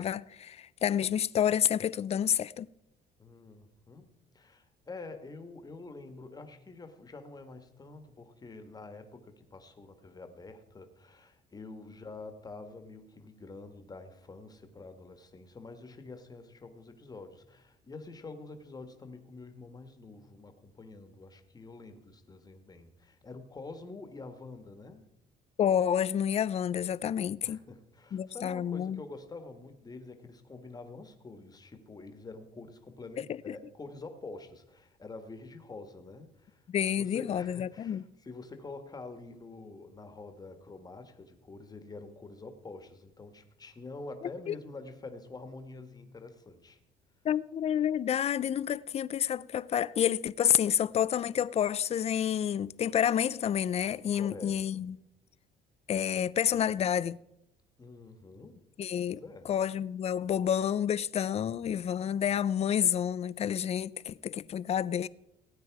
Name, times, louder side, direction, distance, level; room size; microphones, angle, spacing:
voice 1, 0.0-2.7 25.6-27.6 28.1-29.0 33.2-33.5 36.7-38.0 44.5-44.6 47.2-55.0 55.9-57.2 58.8-59.2 59.5-65.1, left 9 dB, 40° left, 0.4 m, -29 dB
voice 2, 3.2-4.1 4.3-25.0 27.4-36.6 37.0-46.8 54.1-54.7 57.8-58.6 59.0-59.5, left 3 dB, 20° left, 1.7 m, -47 dB
17.0 x 9.2 x 4.7 m
cardioid pair, 110°, 17 cm